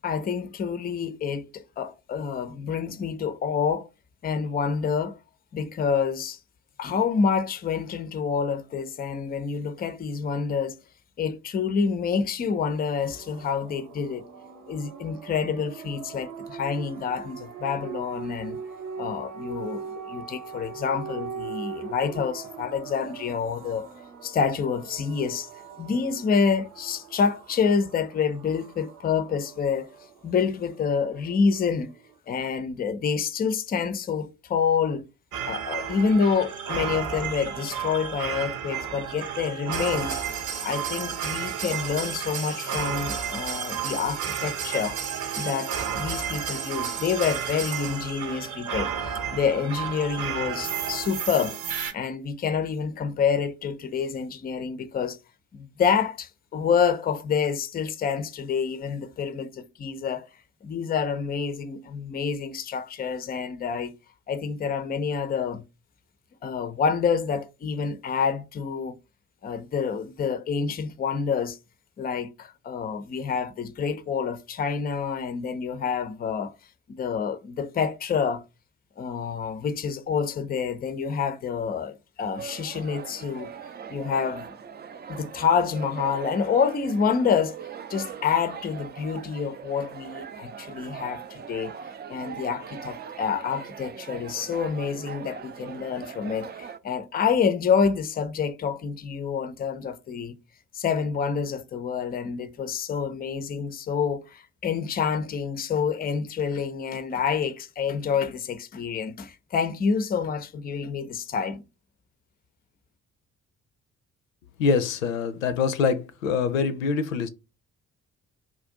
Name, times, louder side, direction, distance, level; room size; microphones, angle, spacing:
voice 1, 0.0-3.9 4.2-5.2 5.5-6.4 6.8-10.8 11.2-14.2 14.7-18.6 19.0-23.9 24.2-25.5 25.8-29.9 30.2-31.9 32.3-35.0 35.4-40.2 40.6-45.0 45.4-51.6 51.9-55.2 55.5-60.3 60.6-63.9 64.3-65.6 66.4-69.0 69.4-71.6 72.0-76.5 76.9-78.4 79.0-83.5 83.9-84.6 85.1-87.6 87.9-91.7 92.1-100.4 100.7-111.6, left 6 dB, 25° left, 0.5 m, -27 dB
sound 1, 12.7-32.1, right 6 dB, 75° right, 1.0 m, -41 dB
sound 2, 35.3-51.9, right 7 dB, 50° right, 0.9 m, -32 dB
sound 3, 82.4-96.8, right 7 dB, 25° right, 0.5 m, -40 dB
voice 2, 114.6-117.3, left 5 dB, 80° left, 0.5 m, -24 dB
4.2 x 2.5 x 3.8 m
figure-of-eight pair, 45°, 39 cm